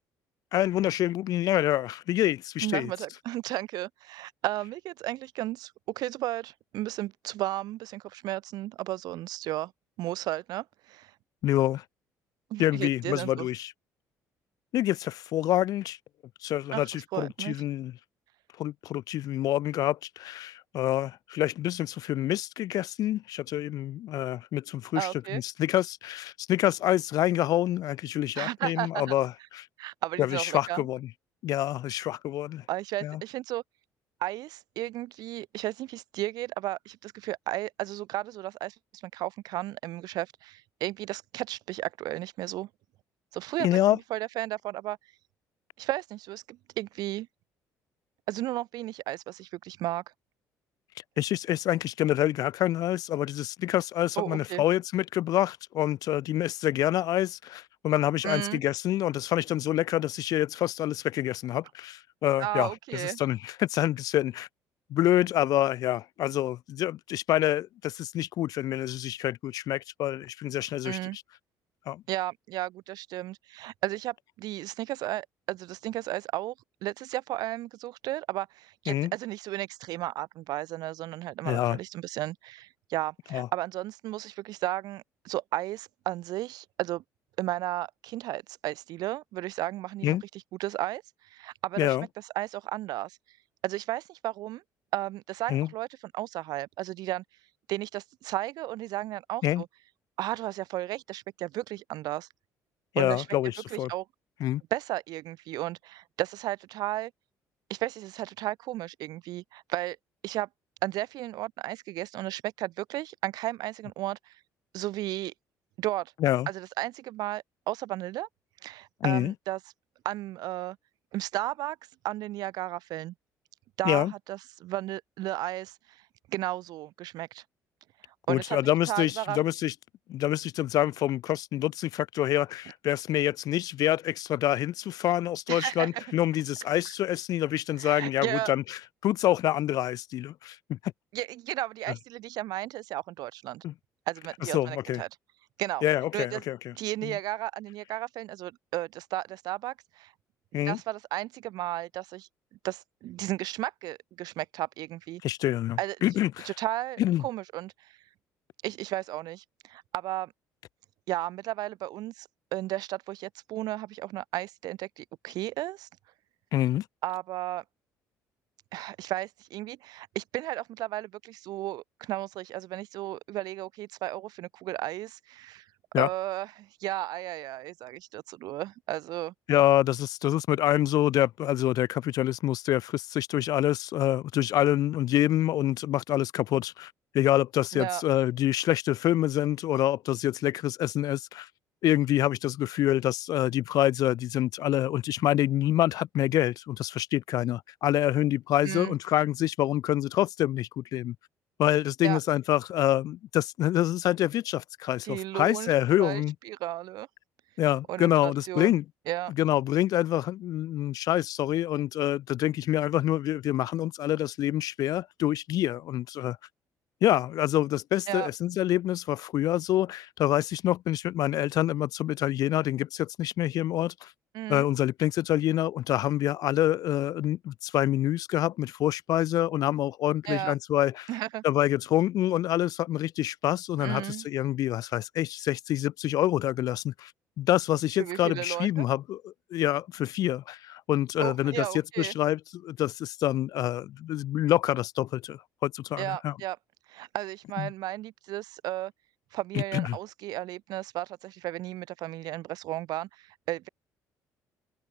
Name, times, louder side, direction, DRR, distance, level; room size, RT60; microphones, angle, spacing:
voice 1, 0.5-2.9 11.4-11.8 12.6-13.7 14.7-16.0 16.4-17.9 18.6-29.7 30.2-31.1 31.4-32.6 33.0-33.2 43.6-44.0 51.2-64.5 64.9-71.2 71.9-72.0 78.9-79.1 81.4-81.8 83.3-83.5 90.0-90.2 91.8-92.1 95.5-95.7 99.4-99.6 102.9-103.9 104.4-104.6 116.2-116.5 119.0-119.3 123.8-124.1 128.3-129.7 130.1-138.6 139.0-140.9 143.6-143.7 144.5-145.0 145.8-146.7 147.0-147.2 150.5-150.8 155.2-156.5 157.0-157.2 166.5-166.8 175.9-176.1 179.5-191.5 191.8-201.1 201.6-206.3 207.6-208.8 209.4-216.4 217.0-224.1 224.5-231.1 231.4-237.1 237.4-246.3 247.6-247.7 249.5-250.0, left 13 dB, 65° left, 0.9 m, -27 dB
voice 2, 2.6-9.7 10.0-11.1 12.5-13.5 16.7-16.8 17.1-17.6 24.9-25.4 28.4-29.1 29.8-30.8 32.7-33.6 34.2-42.7 43.3-45.0 45.8-47.3 48.3-50.0 54.2-54.6 58.2-58.6 62.4-63.2 70.8-71.2 72.1-76.5 76.8-87.0 87.4-91.0 91.3-92.0 92.3-93.2 93.6-94.6 94.9-95.9 96.1-97.2 97.7-99.7 100.2-102.3 103.0-103.3 103.7-104.0 104.7-107.1 107.7-110.0 110.2-110.5 110.8-114.3 114.7-115.3 115.8-116.1 116.5-118.3 118.6-119.6 120.0-120.8 121.1-121.8 122.0-123.1 123.8-126.0 126.3-127.4 128.3-128.6 128.9-129.4 135.5-136.0 137.8-138.5 141.1-143.6 144.1-145.1 145.6-145.8 146.1-146.4 146.7-150.1 150.6-152.3 152.6-155.2 155.8-156.0 156.4-158.0 158.6-160.3 161.1-165.9 167.0-167.6 168.7-175.6 176.0-179.3 187.7-188.0 198.6-199.0 202.0-202.2 205.0-205.7 206.0-207.1 207.9-208.8 209.1-209.3 218.1-218.3 224.3-224.7 230.3-230.5 231.1-231.4 233.8-234.3 238.0-238.8 241.2-242.1 246.0-246.6 246.9-248.9 249.3-253.7, right 16 dB, 75° right, 1.0 m, -34 dB
open air
cardioid pair, 125°, 7 cm